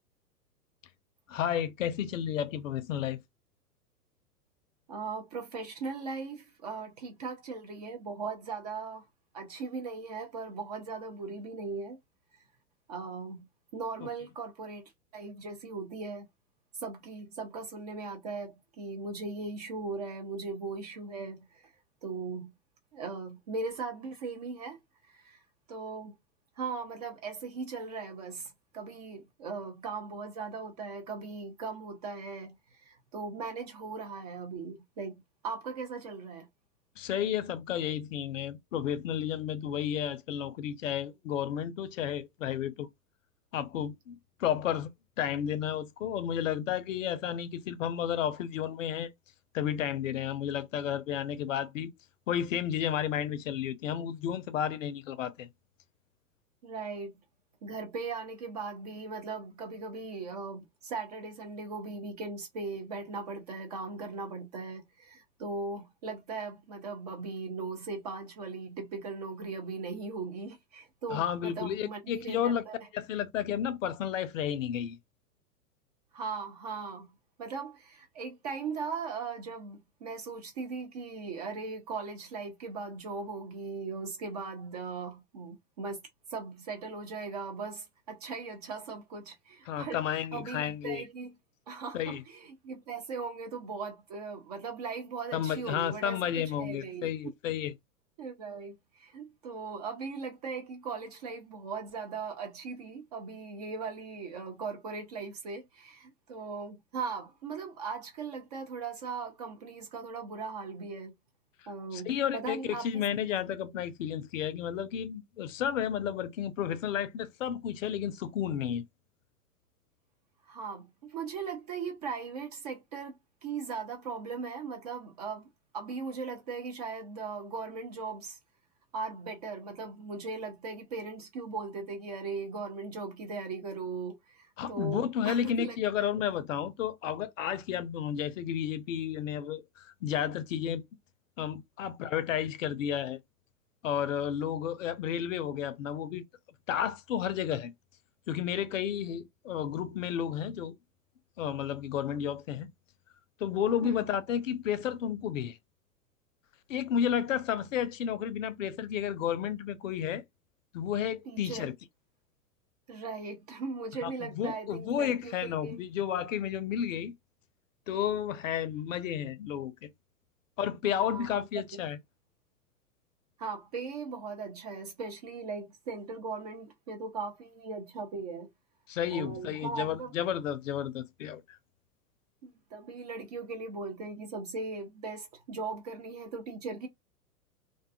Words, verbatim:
हाय, कैसी चल रही है आपकी प्रोफेशनल लाइफ? प्रोफेशनल लाइफ ठीक ठाक चल रही है। बहुत ज़्यादा अच्छी भी नहीं है पर बहुत ज़्यादा बुरी भी नहीं है। Normal okay. कॉरपोरेट लाइफ जैसी होती है। सबकी सबका सुनने में आता है कि मुझे ये इशू हो रहा है, मुझे वो इशू है। तो अ, मेरे साथ भी सेम ही है। तो हाँ, मतलब ऐसे ही चल रहा है बस। कभी अ, काम बहुत ज़्यादा होता है, कभी कम होता है। तो मैनेज हो रहा है अभी। लाइक आपका कैसा चल रहा है? सही है, सबका यही सीन है प्रोफेशनलिज्म में। तो वही है आजकल, नौकरी चाहे गवर्नमेंट हो चाहे प्राइवेट हो, आपको प्रॉपर टाइम देना है उसको। और मुझे लगता है कि ऐसा नहीं कि सिर्फ हम अगर ऑफिस जोन में हैं तभी टाइम दे रहे हैं। मुझे लगता है घर पे आने के बाद भी वही सेम चीज़ें हमारी माइंड में चल रही होती हैं, हम उस जोन से बाहर ही नहीं निकल पाते हैं। राइट। घर पे आने के बाद भी मतलब कभी-कभी अ, सैटरडे संडे को भी वीकेंड्स पे बैठना पड़ता है, काम करना पड़ता है। तो लगता है मतलब अभी नौ से पाँच वाली टिपिकल नौकरी अभी नहीं होगी। तो हाँ बिल्कुल, मतलब एक मन भी एक चीज़ नहीं और लगता करता है, है। जैसे लगता है कि अब ना पर्सनल लाइफ रह ही नहीं गई है। हाँ, हाँ। मतलब एक टाइम था अ, जब मैं सोचती थी कि अरे कॉलेज लाइफ के बाद जॉब होगी, उसके बाद अ, मस्त सब सेटल हो जाएगा, बस अच्छा ही अच्छा सब कुछ। हाँ, पर कमाएंगे अभी लगता खाएंगे। है कि सही। कि पैसे होंगे तो बहुत अ, मतलब लाइफ बहुत सब अच्छी मज, होगी, हाँ बट सब ऐसा मजे में कुछ है होंगे, नहीं। सही सही है। राइट। तो अभी लगता है कि कॉलेज लाइफ बहुत ज़्यादा अच्छी थी अभी ये वाली कॉरपोरेट लाइफ से। तो हाँ, मतलब आजकल लगता है थोड़ा-सा कंपनीज़ का थोड़ा बुरा हाल भी है। अ, सही है। और पता एक, नहीं एक चीज आपने मैंने जहाँ तक अपना एक्सपीरियंस किया है कि मतलब कि सब है, मतलब वर्किंग प्रोफेशनल लाइफ में सब कुछ है लेकिन सुकून नहीं है। हाँ, मुझे लगता है ये प्राइवेट सेक्टर की ज़्यादा प्रॉब्लम है। मतलब अ, अभी मुझे लगता है कि शायद गवर्नमेंट जॉब्स आर बेटर। मतलब मुझे लगता है कि पेरेंट्स क्यों बोलते थे कि अरे गवर्नमेंट जॉब की तैयारी करो। हाँ तो वो तो है, लेकिन एक चीज लगता अगर और मैं बताऊं तो अगर आज की आप, जैसे कि बीजेपी ने अब ज्यादातर चीजें अम, आप प्राइवेटाइज कर दिया है। और लोग, अब रेलवे हो गया अपना, वो भी टास्क तो हर जगह है। क्योंकि मेरे कई ग्रुप में लोग हैं जो अ, मतलब कि गवर्नमेंट जॉब से हैं, तो वो लोग भी हुँ, बताते हैं कि प्रेशर तो उनको भी है। एक मुझे लगता है सबसे अच्छी नौकरी बिना प्रेशर की अगर गवर्नमेंट में कोई है तो वो है एक टीचर टीचर। की। राइट। मुझे हाँ, भी वो लगता है आई थिंक वो एक लड़कियों है के लिए। नौकरी जो वाकई में जो मिल गई तो है, मजे हैं लोगों के। और पे आउट भी हाँ, काफी अच्छा है। हाँ, पे बहुत अच्छा है, स्पेशली लाइक सेंट्रल गवर्नमेंट में तो काफ़ी अच्छा पे है। सही है, और सही है, हाँ, जबर मतलब जबरदस्त जबरदस्त पे आउट है। तभी लड़कियों के लिए बोलते हैं कि सबसे बेस्ट जॉब करनी है तो टीचर की।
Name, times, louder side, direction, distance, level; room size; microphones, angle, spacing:
voice 1, 1.3-3.2 37.0-42.9 43.5-44.9 45.2-49.1 49.5-51.9 52.3-55.5 71.1-72.6 72.9-75.0 89.7-91.0 91.9-92.2 95.3-97.7 111.9-118.8 134.6-140.8 141.4-143.2 143.8-146.2 146.7-147.7 148.3-150.7 151.4-152.7 153.4-155.6 156.7-160.2 160.7-161.7 164.0-167.1 167.9-169.9 170.6-172.0 178.9-181.6, left 9 dB, 55° left, 0.5 m, -32 dB
voice 2, 4.9-9.1 9.3-12.0 12.9-13.5 13.7-14.8 15.1-16.3 16.7-21.7 22.0-22.5 22.9-25.4 25.7-26.2 26.6-36.5 56.6-57.1 57.6-72.8 76.1-77.1 77.4-86.0 86.3-90.0 90.3-91.3 91.7-97.3 98.2-111.1 111.7-113.0 120.5-125.5 125.7-128.4 128.9-135.8 153.8-154.1 161.3-161.6 162.9-165.8 171.1-171.4 173.4-178.5 179.1-180.1 182.4-186.9, right 4 dB, 30° right, 0.4 m, -39 dB
2.5 x 2.3 x 2.3 m
figure-of-eight pair, 110°, 47 cm